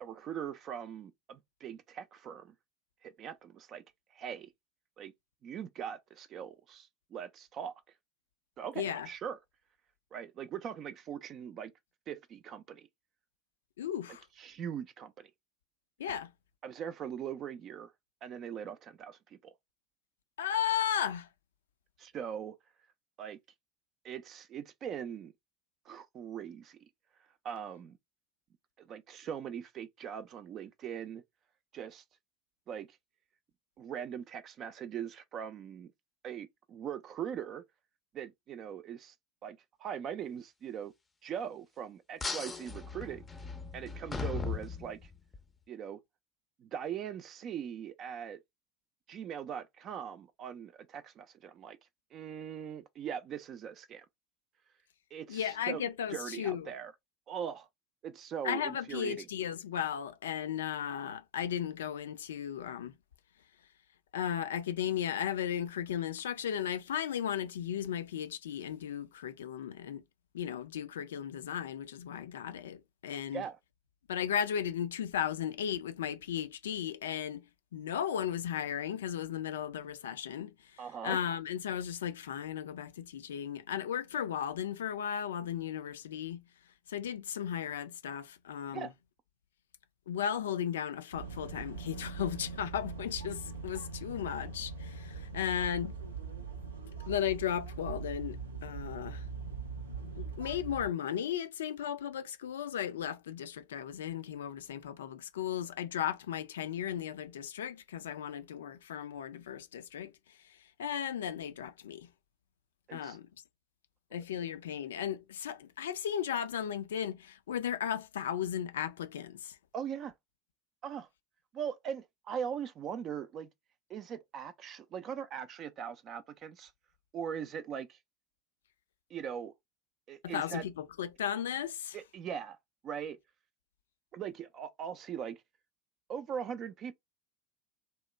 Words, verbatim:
a recruiter from a big tech firm hit me up and was like, hey, like, you've got the skills. Let's talk. Okay, yeah. Sure. Right. Like, we're talking like Fortune, like fifty company. Ooh. Like, huge company. Yeah. I was there for a little over a year, and then they laid off ten thousand people. Ah! So, like, it's it's been crazy. Um, like, so many fake jobs on LinkedIn, just, like, random text messages from a recruiter that, you know, is like, hi, my name's, you know, Joe from X Y Z Recruiting. And it comes over as, like, you know, Diane C at gmail dot com on a text message. And I'm like, mm, yeah, this is a scam. It's yeah, so I get those dirty too. Out there. Oh, it's so I have a PhD as well, and uh, I didn't go into um, uh, academia. I have it in curriculum instruction, and I finally wanted to use my PhD and do curriculum and, you know, do curriculum design, which is why I got it. And yeah. But I graduated in two thousand eight with my PhD, and no one was hiring because it was in the middle of the recession. Uh-huh. Um, and so I was just like, fine, I'll go back to teaching. And it worked for Walden for a while, Walden University. So I did some higher ed stuff um, yeah. while holding down a full-time K twelve job, which is, was too much. And then I dropped Walden. Uh, made more money at Saint Paul Public Schools. I left the district I was in, came over to Saint Paul Public Schools. I dropped my tenure in the other district because I wanted to work for a more diverse district. And then they dropped me. Um, I feel your pain. And so I've seen jobs on LinkedIn where there are a thousand applicants. Oh, yeah. Oh, well, and I always wonder, like, is it actually, like, are there actually a thousand applicants? Or is it like, you know, a thousand that, people clicked on this? Yeah, right. Like, I'll, I'll see like over a hundred people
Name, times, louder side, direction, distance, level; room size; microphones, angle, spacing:
voice 1, 0.0-2.5 3.0-3.8 4.1-4.5 5.0-5.1 5.4-7.7 8.6-9.4 10.1-11.7 12.1-12.9 14.4-15.3 16.6-17.9 18.2-19.5 22.0-22.6 23.2-23.4 24.0-25.3 25.9-26.8 27.4-28.0 28.8-31.2 31.7-32.0 32.7-33.0 33.8-35.9 36.2-37.6 38.1-39.1 39.4-40.9 41.2-43.3 43.7-45.1 45.7-46.0 46.6-48.4 49.1-51.8 52.1-54.1 55.1-55.8 56.1-56.9 57.3-57.7 58.0-59.2 73.3-73.6 80.8-81.2 88.7-88.9 112.9-113.2 119.7-120.1 120.8-121.1 121.5-123.5 123.9-126.7 127.1-128.0 129.1-129.5 130.1-130.6 131.9-132.6 132.8-133.2 134.1-135.4 136.1-136.9, right 8 dB, 40° right, 0.4 m, -41 dB
voice 2, 8.8-9.1 13.8-14.3 16.0-16.3 20.4-21.3 55.3-56.7 58.4-62.9 64.1-70.0 70.3-73.4 74.1-77.4 77.7-86.4 86.9-88.9 90.1-96.0 97.1-99.2 100.2-110.1 110.5-112.1 112.9-113.3 114.1-119.6 130.2-132.0, left 9 dB, 75° left, 0.4 m, -35 dB
vidrio roto, 42.2-45.4, left 5 dB, 20° left, 0.5 m, -38 dB
sound 1, 91.1-100.9, right 4 dB, 85° right, 0.6 m, -42 dB
2.8 x 2.1 x 3.2 m
figure-of-eight pair, 75°, 0 cm